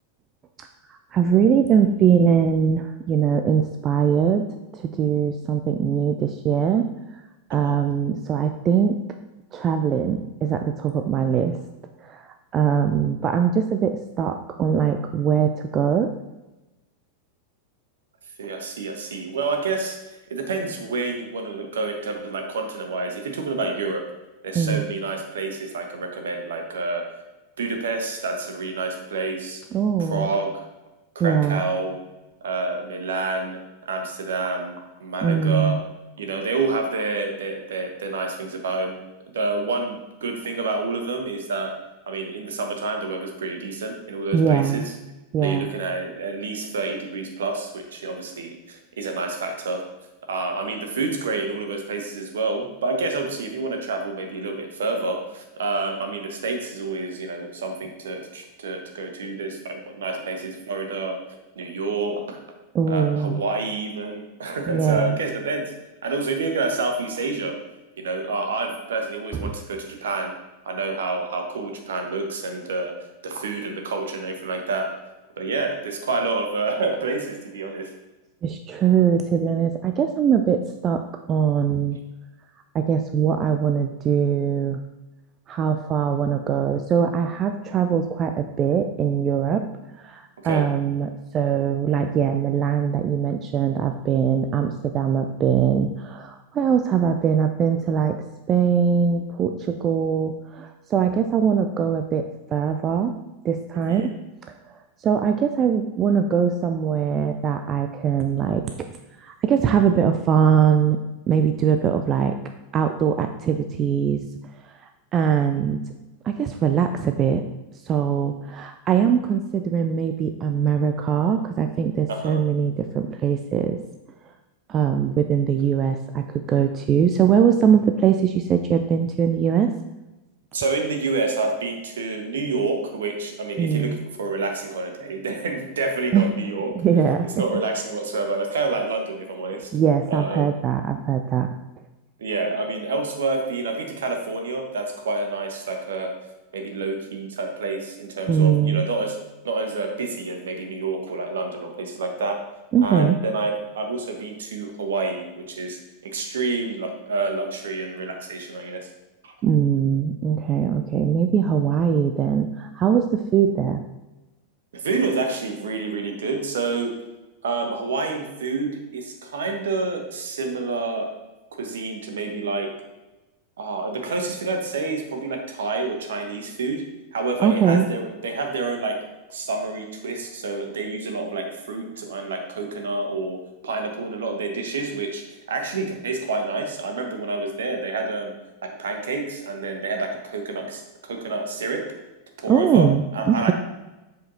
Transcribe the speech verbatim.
I've really been feeling, you know, inspired to do something new this year. Um, so I think traveling is at the top of my list. Um, but I'm just a bit stuck on like where to go. see, I see, I see. Well, I guess it depends where you want to go in terms of like continent-wise. If you're talking about Europe, there's so many Mm. nice places I can recommend, like uh, Budapest, that's a really nice place. Oh, Prague, yeah. Krakow, uh, Milan, Amsterdam, Malaga. Mm. You know, they all have their, their their their nice things about them. The one good thing about all of them is that, I mean, in the summertime, the weather's pretty decent in all those Yeah. places. So you're Yeah. looking at at least thirty degrees plus, which obviously is a nice factor. Uh, I mean, the food's great in all of those places as well. But I guess obviously, if you want to travel maybe a little bit further, um, I mean, the States is always, you know, something to to, to, to go to. There's like nice places, Florida, New York, uh, Oh, Hawaii even. So I yeah. guess it depends. And also, if you go to Southeast Asia, you know, uh, I've personally always wanted to go to Japan. I know how how cool Japan looks and uh, the food and the culture and everything like that. But yeah, there's quite a lot of uh, places to be honest. It's true, to be honest. I guess I'm a bit stuck on, I guess, what I want to do, how far I want to go. So I have traveled quite a bit in Europe. Okay. Um, so like yeah, Milan that you mentioned, I've been, Amsterdam I've been. Where else have I been? I've been to like Spain, Portugal. So I guess I want to go a bit further this time. Mm. So I guess I want to go somewhere that I can like, I guess have a bit of fun, maybe do a bit of like outdoor activities and I guess relax a bit. So I am considering maybe America because I think there's so Uh-huh. many different places um, within the U S I could go to. So where were some of the places you said you had been to in the U S? So in the U S, I've been to New York, which, I mean, if you're looking Mm. for a relaxing holiday, then definitely not New York. Yeah. It's not relaxing whatsoever. It's kind of like London, if I'm honest. Yes, I've Um, heard that. I've heard that. yeah, I mean, elsewhere I've been, I've been to California. That's quite a nice, like a maybe low-key type place in terms of, you know, Mm. not as not as uh, busy as maybe New York or like London or places like that. And Okay. then I've I've also been to Hawaii, which is extreme lu uh, luxury and relaxation, I guess. Mm, okay, okay. Maybe Hawaii then. How was the food there? The food was actually really, really good. So, um, Hawaiian food is kind of similar cuisine to maybe like uh, the closest thing I'd say is probably like Thai or Chinese food. However, it has Okay. their they have their own like summery twist. So they use a lot of like fruit and like coconut or pineapple in a lot of their dishes, which actually can taste quite nice. I remember when I was there, they had um, like pancakes and then they had like a coconut coconut syrup to pour over. Oh, And, and I okay.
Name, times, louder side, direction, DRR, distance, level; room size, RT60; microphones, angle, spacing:
voice 1, 0.6-4.5 4.7-6.9 7.5-9.0 9.5-11.6 12.0-16.1 24.5-24.9 29.7-30.3 31.2-31.6 35.2-35.8 44.3-44.9 45.3-45.7 62.7-63.4 64.7-65.2 69.4-69.5 78.4-82.0 82.7-84.8 85.5-89.7 90.0-98.2 98.5-103.1 103.4-104.1 104.7-108.9 109.2-111.0 111.3-112.4 112.7-114.3 114.6-114.7 115.1-115.8 116.2-117.4 117.8-123.8 124.7-129.7 133.6-134.0 136.1-136.5 136.8-137.3 139.5-141.5 148.3-148.8 152.7-153.2 159.4-163.8 177.4-177.9 192.5-193.5, right 7 dB, 30° right, 7 dB, 0.4 m, -21 dB
voice 2, 18.4-20.0 20.3-24.0 24.4-27.0 27.6-29.6 30.0-30.5 31.1-32.0 32.4-35.8 36.2-39.0 39.3-41.7 42.1-44.9 45.4-49.8 50.3-61.2 61.6-62.4 62.9-65.7 66.0-67.5 68.0-70.3 70.6-72.9 73.2-74.9 75.4-77.9 90.4-90.7 103.8-104.1 122.1-122.4 130.5-136.7 137.3-139.7 140.1-140.5 142.2-146.1 146.5-149.1 149.4-152.4 152.8-155.8 156.0-158.9 159.2-159.3 164.7-166.9 167.4-171.1 171.6-172.7 173.6-176.8 177.1-179.0 179.3-183.4 183.6-188.3 188.6-191.8 192.4-192.8 193.1-193.5, right 3 dB, 65° right, 4 dB, 1.2 m, -28 dB
7.4 x 5.1 x 4.0 m, 1.0 s
figure-of-eight pair, 90°, 0 cm